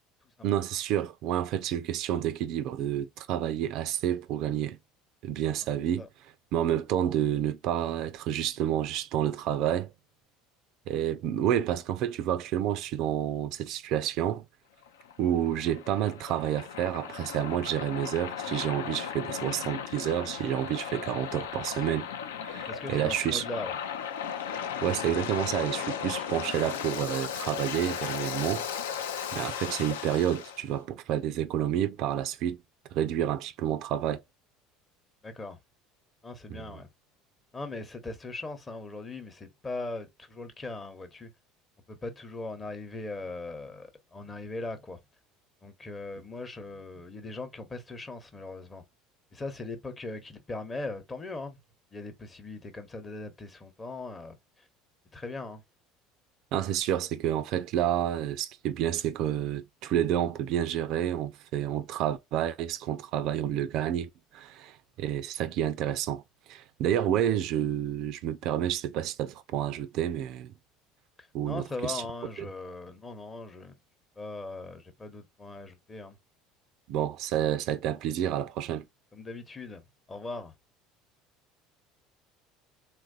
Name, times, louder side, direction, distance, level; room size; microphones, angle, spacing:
voice 1, 0.4-4.8 5.2-6.0 6.5-9.9 10.9-14.5 15.2-22.1 22.4-23.4 24.8-32.6 32.9-34.2 36.5-36.7 56.5-66.2 66.5-70.5 71.3-72.0 72.4-72.5 76.9-78.9, right 11 dB, 60° right, 0.3 m, -29 dB
Waves surf, 14.8-30.6, left 8 dB, 75° left, 0.4 m, -36 dB
voice 2, 22.7-23.8 35.2-35.6 36.2-36.9 37.5-41.3 41.9-45.0 45.6-48.8 49.3-51.6 51.9-54.7 55.1-55.6 71.2-73.8 74.2-76.2 79.1-80.5, left 3 dB, 25° left, 0.8 m, -39 dB
3.0 x 2.5 x 2.5 m
hypercardioid pair, 70°, 0 cm